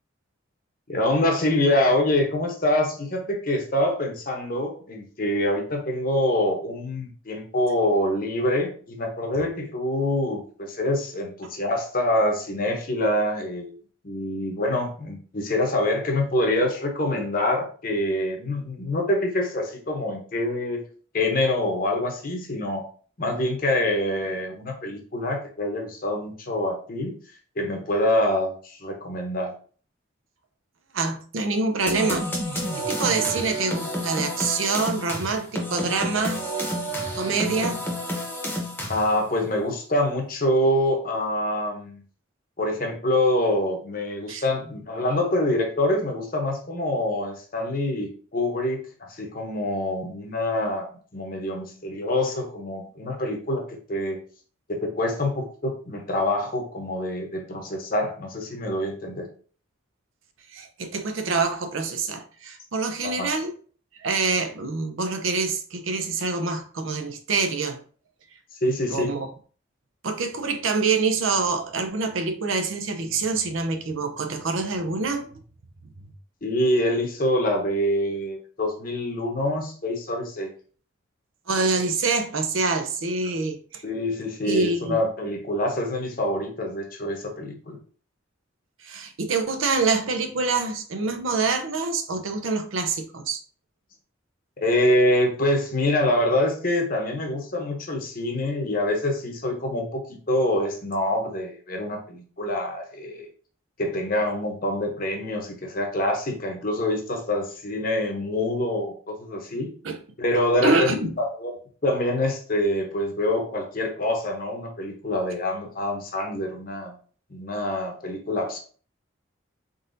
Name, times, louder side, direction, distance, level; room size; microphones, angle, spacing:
voice 1, 0.9-13.8 14.0-20.8 21.1-22.9 23.2-27.2 27.6-29.5 38.9-42.0 42.6-54.2 54.7-59.3 63.0-63.3 68.6-69.1 76.4-80.5 83.8-87.8 94.6-103.3 103.8-109.7 110.2-110.9 111.2-111.5 111.8-116.9 117.3-118.6, left 1 dB, 45° left, 0.9 m, -25 dB
voice 2, 30.9-36.5 36.9-37.8 44.3-44.4 60.5-63.5 64.0-67.8 68.9-69.2 70.0-75.3 76.0-76.1 81.5-83.8 84.4-85.0 88.8-93.4 109.8-110.0 110.6-111.1, right 4 dB, 80° right, 0.7 m, -26 dB
sound 1, 31.9-39.2, equal, 10° left, 0.9 m, -30 dB
3.9 x 3.9 x 2.6 m
head